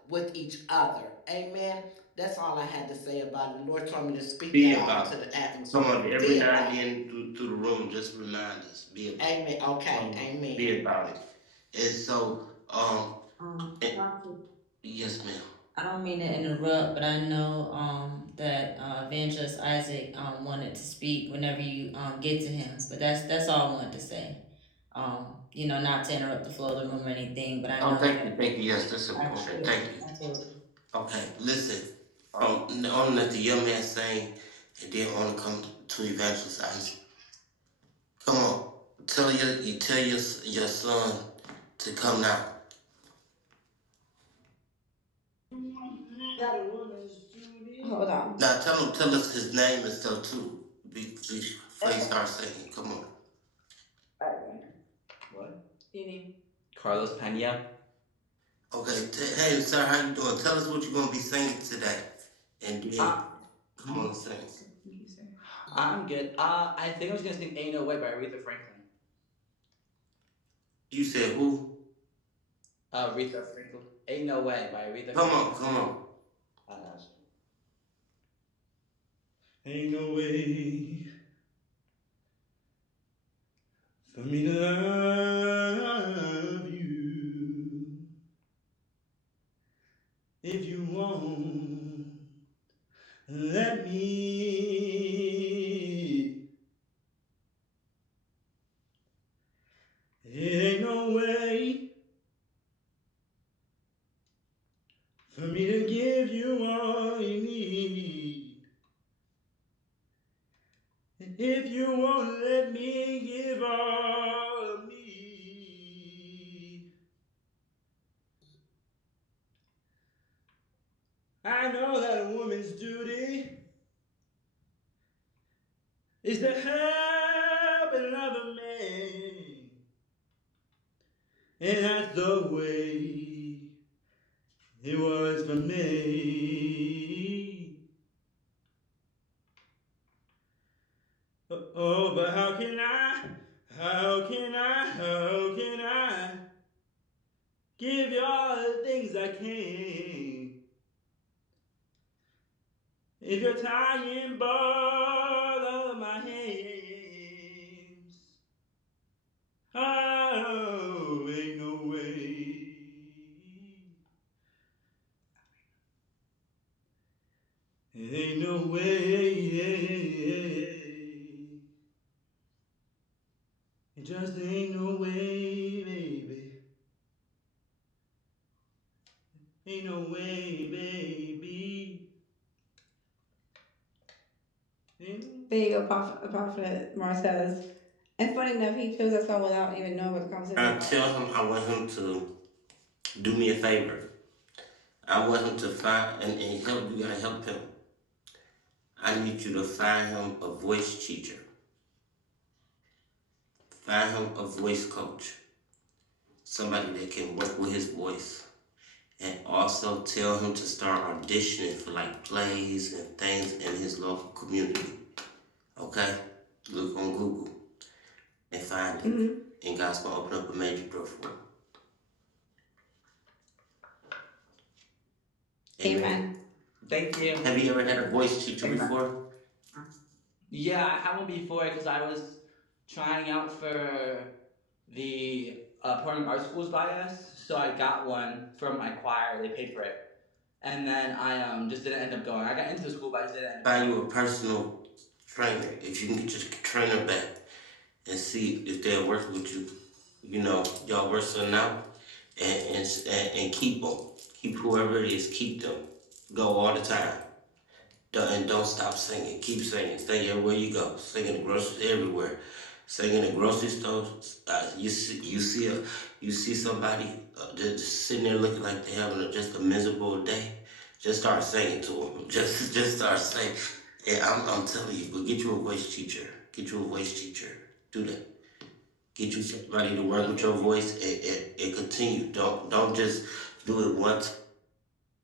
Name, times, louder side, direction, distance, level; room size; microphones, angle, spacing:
voice 1, 0.1-1.8 2.2-6.7 9.2-10.7, left 3 dB, 85° left, 0.5 m, -32 dB
voice 2, 4.5-5.1 5.7-9.3 9.9-10.2 10.6-11.1 11.7-12.4 12.7-13.1 13.8-13.9 14.8-15.5 27.8-30.3 30.9-31.8 32.3-36.9 37.2-37.3 38.2-38.6 39.1-41.5 41.8-42.5 48.4-50.6 50.9-53.0 58.7-62.0 62.6-63.1 63.8-64.6 70.9-71.6 75.1-75.9 190.6-192.2 193.0-194.0 195.1-197.7 199.0-201.4 203.8-205.3 206.5-208.5 208.8-208.9 209.2-214.9 215.2-215.3 215.8-216.2 216.6-217.5 218.5-219.1 219.6-221.3 225.8-226.1 227.4-229.1 229.7-229.8 243.6-244.7 245.3-247.8 248.1-249.7 250.2-255.8 256.3-257.2 257.7-257.8 258.1-277.6 277.9-278.2 279.2-284.3, right 2 dB, 85° right, 0.6 m, -30 dB
voice 3, 13.9-14.3 15.7-24.4 24.9-28.2 29.1-29.7 30.0-30.4, right 1 dB, 30° right, 0.5 m, -32 dB
voice 4, 45.5-48.4 51.8-52.2 54.2-54.7 55.3-55.5 55.9-56.3 56.8-57.6 63.0-63.2 63.8-64.0 64.8-68.8 72.9-75.3 76.7-77.0 79.6-81.1 84.1-88.1 90.4-92.2 93.0-96.4 100.2-101.8 105.3-108.5 111.2-116.8 121.4-123.5 126.2-129.8 131.6-133.7 134.8-137.7 141.5-143.3 143.7-146.4 147.8-150.5 153.2-158.0 159.7-163.8 167.9-171.6 174.0-176.5 179.7-182.0 185.0-187.7 188.2-190.9 219.0-219.4 224.1-224.2 225.8-226.3 226.9-227.5 228.0-228.1 228.6-228.9 230.5-232.3 232.9-234.3 234.9-235.6 235.8-240.0 240.6-243.9 274.5-274.6 280.2-280.5, left 3 dB, 30° left, 0.4 m, -31 dB
3.2 x 2.1 x 2.5 m
head